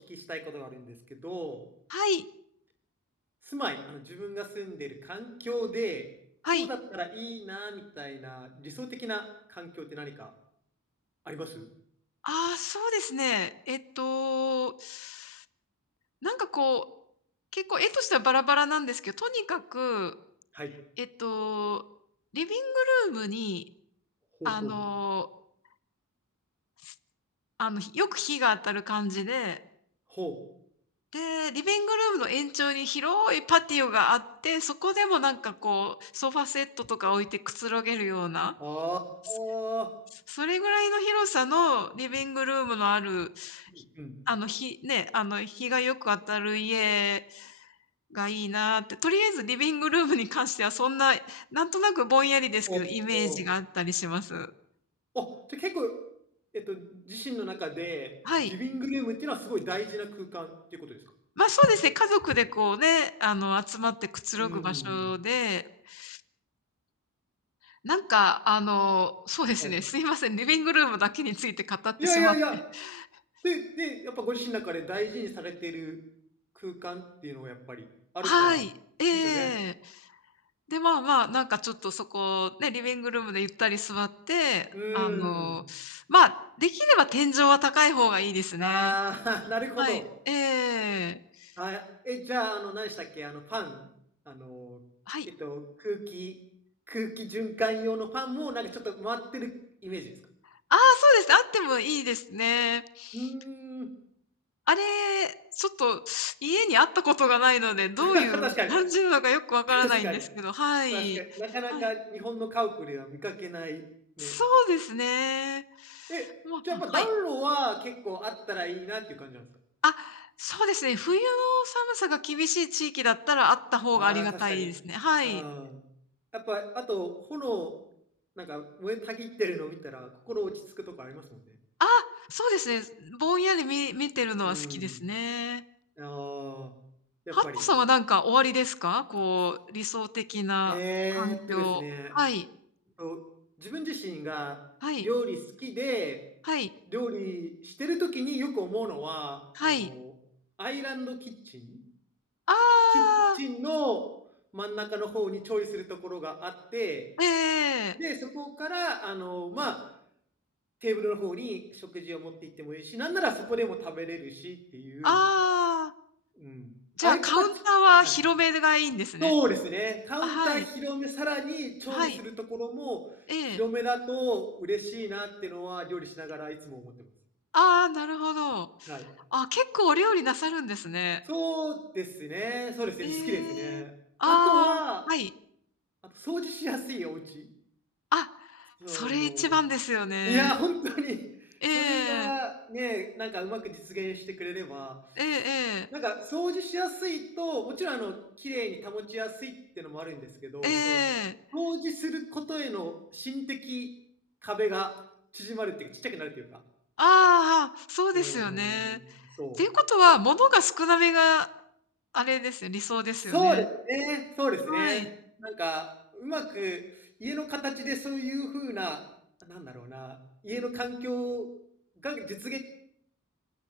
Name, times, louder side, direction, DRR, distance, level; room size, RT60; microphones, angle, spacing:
voice 1, 0.0-1.6 3.5-6.1 6.5-10.3 11.3-11.7 20.5-20.7 24.4-24.7 30.1-30.4 38.6-39.0 39.3-39.9 43.7-44.1 52.7-52.8 53.1-53.4 55.1-56.0 56.5-58.1 58.5-61.0 64.4-65.1 69.6-69.7 72.0-72.6 73.4-76.0 76.6-77.9 78.1-78.6 79.1-79.5 84.7-85.6 88.6-90.1 91.6-93.9 94.3-94.8 95.2-96.4 96.9-99.5 99.8-100.1 103.1-103.9 108.0-108.7 109.7-110.2 110.9-113.8 114.2-114.4 116.1-116.3 116.6-119.4 124.0-124.7 125.2-125.8 126.3-127.8 128.4-131.5 134.4-135.0 136.0-136.7 137.3-137.6 140.6-142.1 143.0-143.2 143.6-144.6 145.0-146.2 146.9-150.1 150.6-151.8 152.9-153.0 153.3-154.1 154.5-157.1 158.0-159.8 160.8-165.2 166.4-166.8 167.0-167.5 168.0-168.1 169.2-173.1 173.4-176.9 178.9-179.1 181.2-183.9 184.3-185.0 186.1-187.5 188.8-189.5 190.2-191.2 191.7-195.2 195.9-201.1 201.5-203.9 204.4-204.9 205.3-206.6 208.1-209.6 213.2-215.1 215.4-219.0 219.4-220.2 220.4-221.5 222.0-222.6, equal, 10° right, 8 dB, 3.9 m, -33 dB
voice 2, 1.9-2.2 6.4-6.7 12.2-15.4 16.2-16.9 17.5-20.1 21.0-21.8 22.3-23.6 24.4-25.3 26.9-27.0 27.6-29.6 31.1-38.5 40.3-43.7 44.3-47.5 48.1-54.5 58.2-58.5 61.4-65.6 65.9-66.2 67.8-72.3 72.9-73.1 78.2-78.7 79.0-79.7 80.7-84.7 84.9-88.9 89.8-90.0 90.3-91.2 95.1-95.3 100.7-103.3 104.7-110.1 110.4-111.2 111.7-111.9 114.2-116.2 116.4-117.0 119.8-125.4 131.8-135.6 137.3-140.8 141.2-141.8 142.1-142.5 144.8-145.1 146.5-146.7 149.6-149.9 152.5-153.4 157.2-158.0 165.0-165.9 167.0-169.3 170.2-170.6 171.9-172.2 173.3-173.6 177.5-179.0 179.3-181.2 183.0-183.8 184.2-184.8 185.1-185.3 188.1-188.3 188.9-190.5 191.6-192.3 195.2-195.9 200.6-201.4 207.0-209.0 209.6-211.5 212.1-213.6 214.7-215.1, left 5 dB, 70° left, 17 dB, 0.9 m, -25 dB
26.5 x 16.5 x 9.1 m, 0.67 s
head